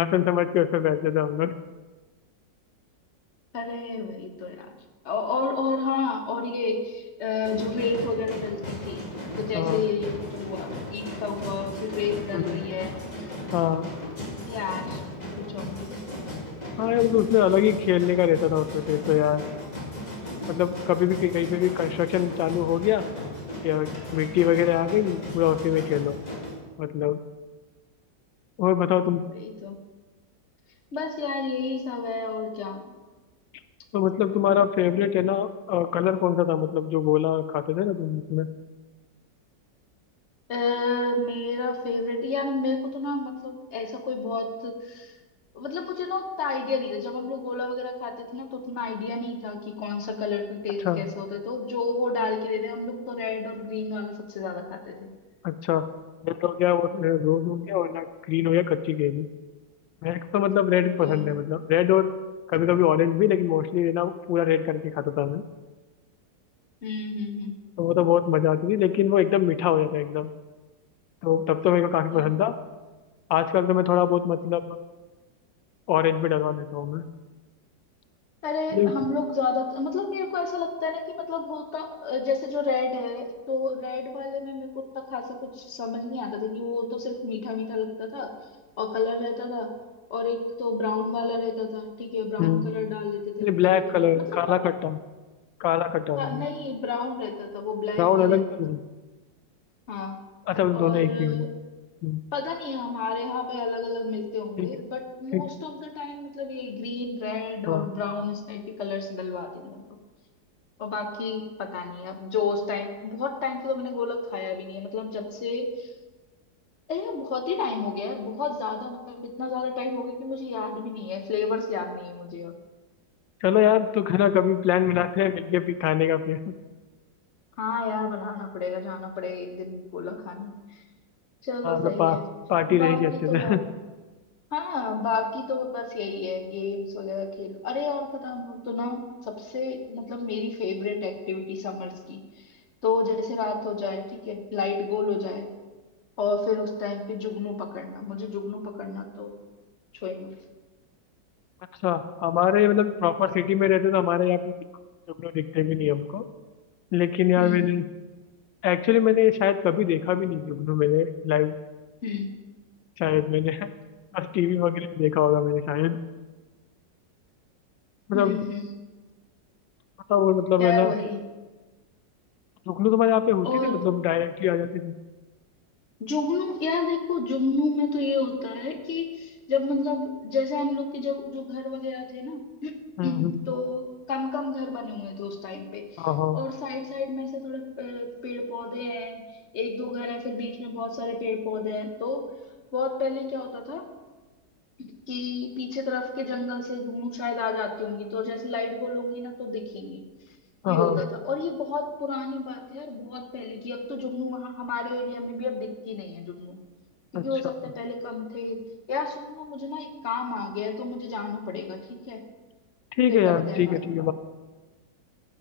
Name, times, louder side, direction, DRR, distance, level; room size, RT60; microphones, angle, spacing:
voice 1, 0.0-1.6 9.5-9.9 12.3-12.6 13.5-13.9 16.8-19.4 20.5-23.1 23.6-26.2 26.8-27.2 28.6-29.3 33.9-38.5 50.8-51.1 55.4-55.9 56.2-59.3 60.0-62.1 62.5-65.4 67.8-70.3 71.2-72.6 73.3-74.8 75.9-77.1 78.7-78.9 92.4-92.7 93.4-95.0 95.6-96.5 98.0-98.8 100.5-101.5 102.0-102.2 104.6-104.7 105.3-105.4 107.7-107.9 123.4-126.5 131.6-132.2 132.5-133.6 151.8-154.5 155.2-156.2 156.9-157.9 158.6-161.5 163.0-163.7 164.1-166.0 168.1-168.4 170.1-170.9 172.7-174.9 183.0-183.5 186.0-186.4 200.6-201.0 207.1-207.3 213.0-214.1, left 12 dB, 85° left, 13 dB, 1.3 m, -23 dB
voice 2, 3.5-4.8 5.0-9.0 9.4-13.4 14.5-15.0 15.4-15.8 29.3-29.8 30.9-32.8 40.5-45.2 45.5-55.0 61.0-61.3 66.8-67.6 72.1-72.3 78.4-88.3 88.8-89.7 90.1-94.7 96.2-98.6 99.9-100.2 100.7-101.5 102.3-109.8 110.8-115.9 116.9-122.5 127.6-130.8 131.4-132.2 132.7-133.6 134.5-142.5 142.8-145.5 146.2-149.3 150.0-150.3 157.4-157.6 162.0-162.3 168.1-168.7 170.6-171.2 173.4-173.7 176.0-182.8 183.0-186.1 186.3-189.2 189.5-192.3 192.7-193.8 194.8-200.0 200.7-206.6 207.1-208.6 208.9-212.2 213.1-214.1, left 4 dB, 45° left, 5 dB, 1.2 m, -30 dB
sound 1, 7.4-26.5, left 1 dB, 25° left, 2.3 m, -36 dB
15.0 x 7.4 x 5.1 m, 1.2 s
omnidirectional pair, 2.0 m